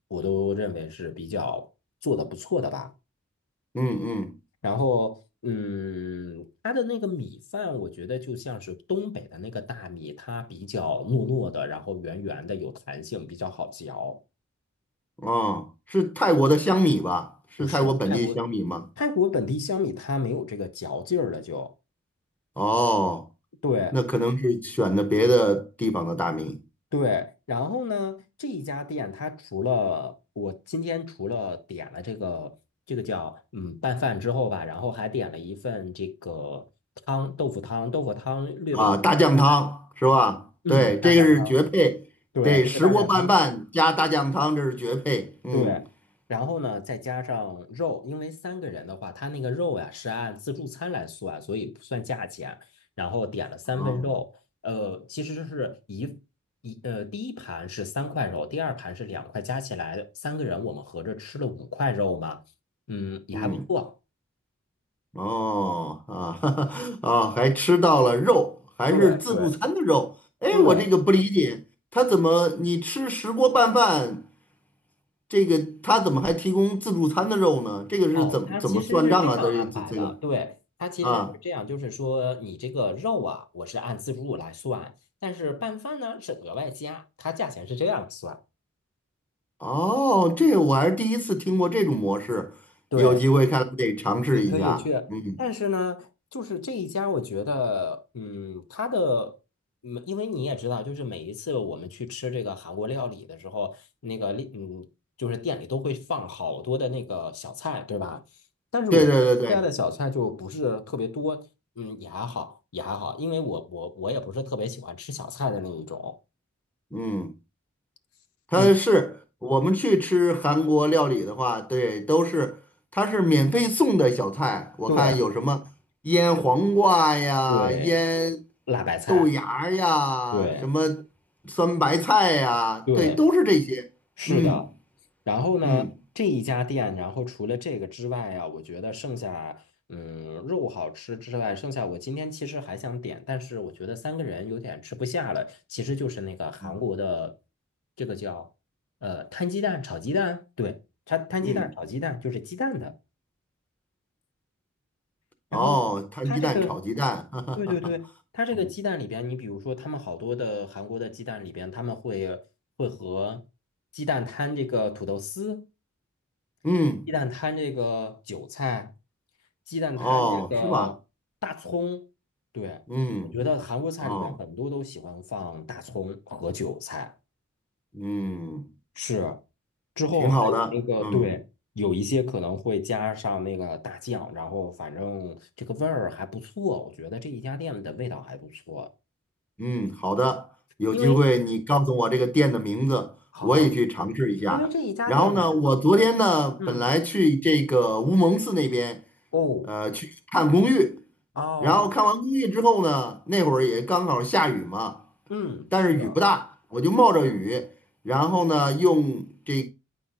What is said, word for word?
我都认为是比较做的不错的吧。嗯嗯然后，嗯，它的那个米饭，我觉得就像是东北的那个大米，它比较糯糯的，然后圆圆的，有弹性，比较好嚼。哦，是泰国的香米吧？是不泰国本地是泰国，香米吗？泰国本地香米它没有这个嚼劲儿了就，哦，对。那可能是选的别的地方的大米。对，然后呢，这一家店它除了我今天除了点了这个这个叫嗯拌饭之后吧，然后还点了一份这个汤，豆腐汤，豆腐汤略微啊，大酱汤是吧？嗯对，大这个是绝酱汤，配，对，这个大对石锅拌酱汤，饭加大酱汤，这是绝配。嗯，对，然后呢再加上肉，因为三个人的话，他那个肉呀是按自助餐来算，所以不算价钱，然后点了三份哦肉。呃，其实是一一呃，第一盘是三块肉，第二盘是两块，加起来三个人我们合着吃了五块肉嘛，嗯，也还不嗯，错。哦啊啊，还吃到了肉，还是自助对对餐的肉。哎，我这对，个不理解，他怎么你吃石锅拌饭，这个他怎么还提供自助餐的肉呢？这个是怎哦，么怎么它其实算账啊？是这样这这安排的，这个对，它其实是啊。这样，就是说你这个肉啊，我是按自助来算，但是拌饭呢是额外加，它价钱是这样算。哦，这个我还是第一次听过这种模式，有对，机会看来得尝试你一下。可以去，嗯但是呢，就是这一家，我觉得，嗯，它的，嗯，因为你也知道，就是每一次我们去吃这个韩国料理的时候，那个里嗯，就是店里都会放好多的那个小菜，对吧？但是我对觉得对对对，这家的小菜就不是特别多，嗯，也还好，也还好，因为我我我也不是特别喜欢吃小菜的那一种，嗯，它嗯，是我们去吃韩国料理的话，对，都是它是免费送的小菜。我看对有什么腌黄瓜呀、对，腌辣白菜，豆芽儿呀、什对么酸白菜呀，对，对。都是这些。嗯是的，然后呢，嗯。这一家店，然后除了这个之外啊，我觉得剩下，嗯，肉好吃之外，剩下我今天其实还想点，但是我觉得三个人有点吃不下了，其实就是那个韩国的，这个叫呃摊鸡蛋炒鸡蛋，对，摊摊鸡蛋嗯，炒鸡蛋就是鸡蛋的，然后哦，摊鸡蛋炒它这个。鸡蛋，对对对，它这个鸡蛋里边，你比如说，他们好多的韩国的鸡蛋里边，他们会会和鸡蛋摊这个土豆丝，鸡嗯，蛋摊这个韭菜，鸡蛋摊这哦，是吧？个大葱。对，我觉嗯得韩国菜里面哦很多都喜欢放大葱和韭菜。嗯，是，之后挺还有那好的，嗯个对，有一些可能会加上那个大酱，然后反正这个味儿还不错，我觉得这一家店的味道还不错。嗯，好的，有因为机会你告诉我这个店的名字，我也好，去尝试一下。因为这一家然后呢，店它，我昨天呢本嗯，来去这个乌蒙寺那边，哦，呃，去看公寓，然后哦，看完公寓之后呢，那会儿也刚好下雨嘛，嗯，但是雨不是的，大，我就冒着雨，然后呢用这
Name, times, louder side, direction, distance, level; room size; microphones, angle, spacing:
voice 1, 0.1-1.7 2.0-2.9 4.6-14.2 17.6-18.4 19.0-21.7 23.6-24.0 26.9-32.5 32.9-36.6 37.1-39.0 39.4-39.6 40.6-41.5 42.3-43.3 45.5-45.9 46.3-52.6 53.0-54.3 54.6-56.2 56.6-62.4 62.9-64.0 68.9-69.5 70.5-70.9 78.1-84.9 85.2-88.4 92.9-93.2 94.3-95.1 95.4-99.4 99.8-104.9 105.2-108.2 108.7-109.1 109.5-111.4 111.8-116.2 118.6-118.7 124.9-125.2 127.5-127.9 128.7-129.3 130.3-130.7 132.9-133.2 134.2-134.7 135.3-135.9 136.2-139.6 139.9-147.3 148.0-148.5 149.0-150.8 151.1-152.9 155.5-155.8 156.3-156.8 157.6-158.1 158.3-162.4 162.8-163.4 163.9-165.7 167.1-168.9 169.7-171.0 171.4-172.0 172.5-172.8 173.3-177.1 179.0-179.4 180.0-181.4 181.8-188.9 190.9-191.2 193.3-193.7 194.5-195.5 196.6-196.9 199.3-199.7 201.4-201.8 205.3-206.2, left 5 dB, 85° left, 0.7 m, -29 dB
voice 2, 3.7-4.3 15.2-17.3 17.6-18.9 22.6-23.2 23.9-26.6 38.7-42.0 42.4-45.7 53.8-54.0 63.3-63.6 65.1-70.1 70.4-71.6 71.9-74.2 75.3-80.1 81.0-81.3 89.6-92.5 93.0-94.8 95.1-95.3 108.9-109.6 116.9-117.3 118.5-119.1 119.4-122.6 122.9-125.6 126.0-128.4 129.1-130.9 131.4-133.8 134.3-134.6 135.6-135.9 146.6-146.8 151.4-151.7 155.5-157.6 166.6-167.0 170.0-170.9 172.9-173.3 174.0-174.3 177.9-178.7 180.2-180.7 181.0-181.2 189.6-190.5 190.8-193.1 193.4-194.6 195.1-199.0 199.7-200.1 200.3-201.0 201.6-205.0 205.7-207.7 208.0-209.7, equal, 5° left, 0.6 m, -22 dB
8.8 x 5.6 x 2.4 m
head